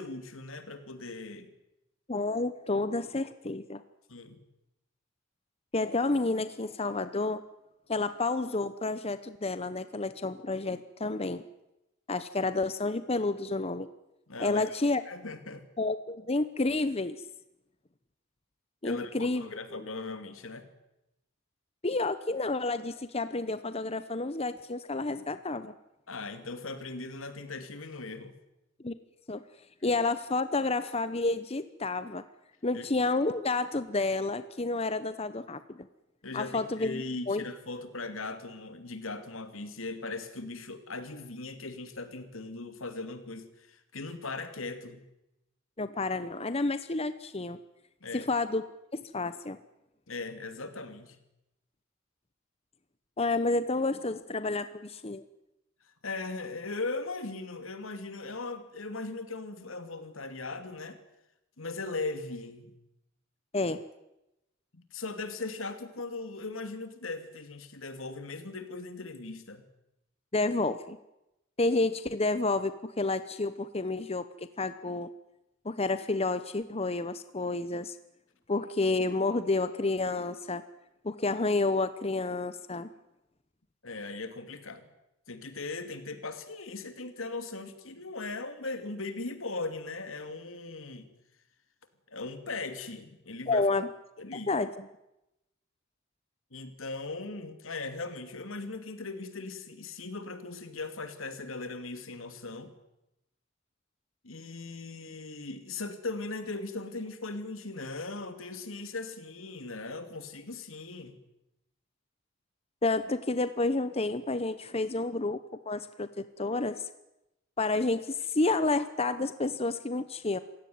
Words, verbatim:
útil, né, para poder... Com toda certeza. Sim. Tem até uma menina aqui em Salvador que ela pausou o projeto dela, né, que ela tinha um projeto também. Acho que era Adoção de Peludos o nome. Ah, ela tinha fotos incríveis. Ela Incrível. fotografa provavelmente, né? Pior que não, ela disse que aprendeu fotografando os gatinhos que ela resgatava. Ah, então foi aprendido na tentativa e no erro. Isso. E ela fotografava e editava. Não Eu, tinha um gato dela que não era adotado rápido. eu A já foto veio tentei tirar muito. foto para gato um- de gato uma vez e aí parece que o bicho adivinha que a gente está tentando fazer alguma coisa. Porque não para quieto. Não para, não. Ainda mais filhotinho. Se for É, adulto, é mais fácil. é, exatamente. Ah, mas é tão gostoso trabalhar com bichinho. É, eu imagino, eu imagino, é uma- eu imagino que é um, é um voluntariado, né? Mas é leve. É. Só deve ser chato quando eu imagino que deve ter gente que devolve mesmo depois da entrevista. Devolve. Tem gente que devolve porque latiu, porque mijou, porque cagou, porque era filhote e roeu as coisas, porque mordeu a criança, porque arranhou a criança. É, aí é complicado. Tem que ter, tem que ter paciência, tem que ter a noção de que não é um, ba- um baby reborn, né? É um, é um pet. Ele É vai uma fazer isso ali. verdade. Então, é, realmente, eu imagino que a entrevista ele si- sirva para conseguir afastar essa galera meio sem noção. E só que também na entrevista muita gente pode mentir, não, eu tenho ciência sim, não, eu consigo sim. Tanto que depois de um tempo a gente fez um grupo com as protetoras para a gente se alertar das pessoas que mentiam.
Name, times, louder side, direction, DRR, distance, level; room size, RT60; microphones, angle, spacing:
voice 1, 0.0-1.5 4.1-4.4 14.3-15.7 18.8-20.7 26.1-28.4 32.7-32.8 36.2-45.1 48.0-48.3 50.1-51.2 56.0-61.0 61.6-62.7 64.7-69.6 83.8-84.9 85.3-91.1 92.1-93.7 94.2-94.5 96.5-102.7 104.2-111.2, left 3 dB, 80° left, 9 dB, 2.7 m, -39 dB
voice 2, 2.1-3.8 5.7-7.4 7.9-11.4 12.1-13.9 14.4-15.0 15.8-17.2 18.8-19.8 21.8-25.7 28.8-28.9 29.3-29.4 29.8-32.2 32.6-35.9 36.3-37.4 45.8-47.6 48.1-48.6 48.9-49.6 53.2-55.2 63.5-63.8 70.3-71.0 71.6-75.1 75.6-78.0 78.5-80.6 81.0-82.9 93.5-93.9 94.5-94.9 112.8-115.4 115.7-116.9 117.6-120.4, left 3 dB, 30° left, 12 dB, 0.9 m, -30 dB
27.0 x 16.5 x 9.6 m, 0.90 s
head